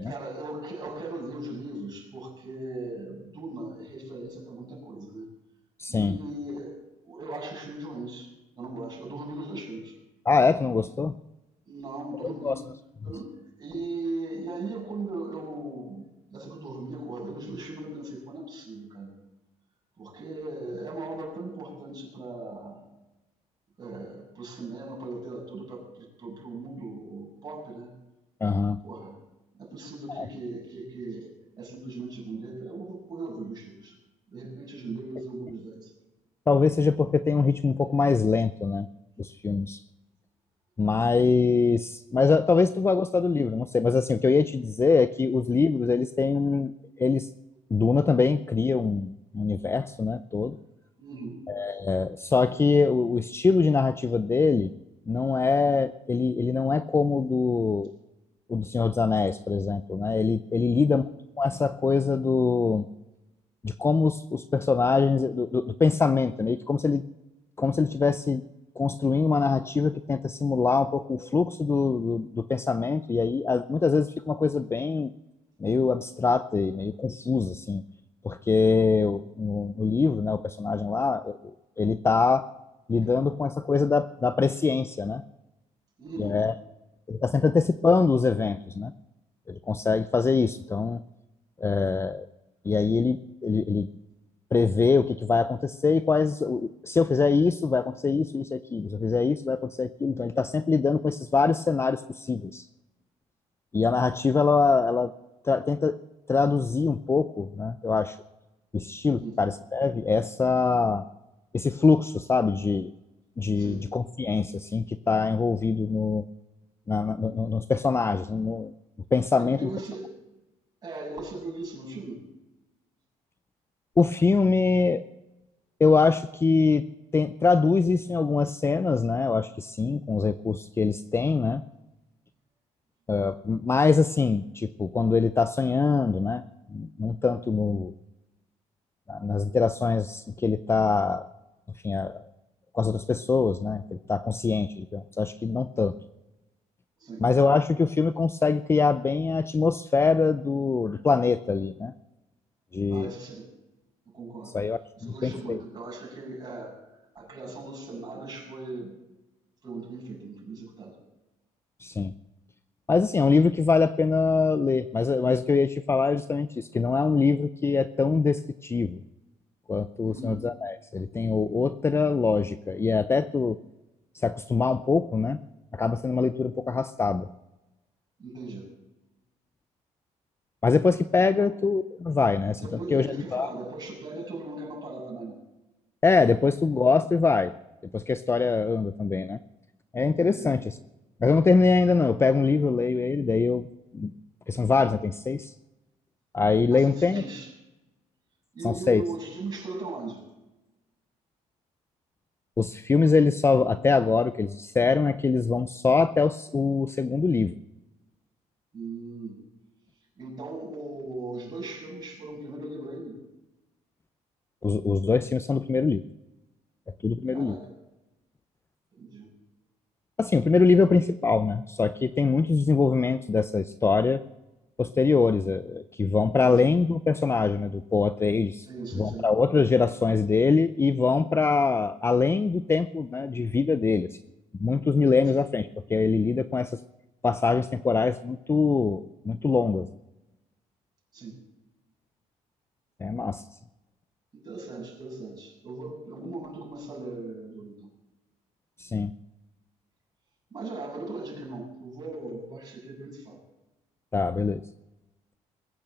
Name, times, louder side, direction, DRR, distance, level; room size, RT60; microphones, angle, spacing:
voice 1, 0.1-5.3 5.9-10.0 11.7-12.6 13.0-19.1 20.0-22.9 23.8-27.9 28.8-29.2 29.5-34.0 34.3-35.9 51.0-51.5 60.6-61.0 86.0-86.4 109.2-109.4 113.5-113.8 119.4-120.2 120.8-122.2 147.0-147.3 152.9-153.5 154.1-154.6 155.0-156.9 157.1-158.9 159.6-161.0 170.0-170.5 178.2-178.7 181.2-181.5 182.6-185.4 190.2-190.6 196.7-197.5 198.5-200.2 208.7-209.4 210.2-213.2 217.3-217.8 219.0-219.3 226.3-226.7 228.6-229.3 235.3-235.5 241.1-241.4 244.3-247.9 250.5-253.4, right 2 dB, 30° right, -2 dB, 7.4 m, -38 dB
voice 2, 5.8-6.1 10.3-11.1 12.4-12.5 28.4-28.8 30.2-30.3 36.5-38.9 39.2-39.8 40.8-46.7 47.0-47.3 47.7-50.6 51.5-54.7 55.1-57.9 58.5-61.0 61.4-62.9 63.6-67.0 67.6-68.4 68.8-75.1 75.6-77.8 78.2-81.4 81.8-82.5 82.9-85.2 86.2-86.5 87.1-88.9 89.5-91.0 91.6-92.3 92.6-93.9 94.5-102.7 103.7-105.1 105.4-106.0 106.3-108.2 108.7-111.0 111.5-112.9 113.4-116.2 116.9-118.7 119.1-119.7 124.0-125.0 125.8-126.8 127.1-131.6 133.1-136.4 136.7-137.9 139.1-141.3 141.8-142.2 142.7-143.8 144.1-146.0 147.2-151.9 152.7-153.1 154.5-155.6 161.8-162.1 162.9-169.0 169.7-173.6 174.2-175.4 175.7-177.3 180.6-182.6 182.9-183.5 186.0-187.5 187.9-189.4 189.9-190.8 191.2-193.7 193.9-194.1 194.5-195.5 196.3-197.2 198.6-199.0 202.6-207.6 214.6-216.0 217.0-217.6 220.2-224.2 224.8-228.7 228.9-234.1 234.6-236.8 237.2-239.9 243.0-243.4 248.8-249.1 254.1-254.6, left 4 dB, 20° left, 13 dB, 0.5 m, -24 dB
21.0 x 8.9 x 7.6 m, 0.97 s
cardioid pair, 125°, 13 cm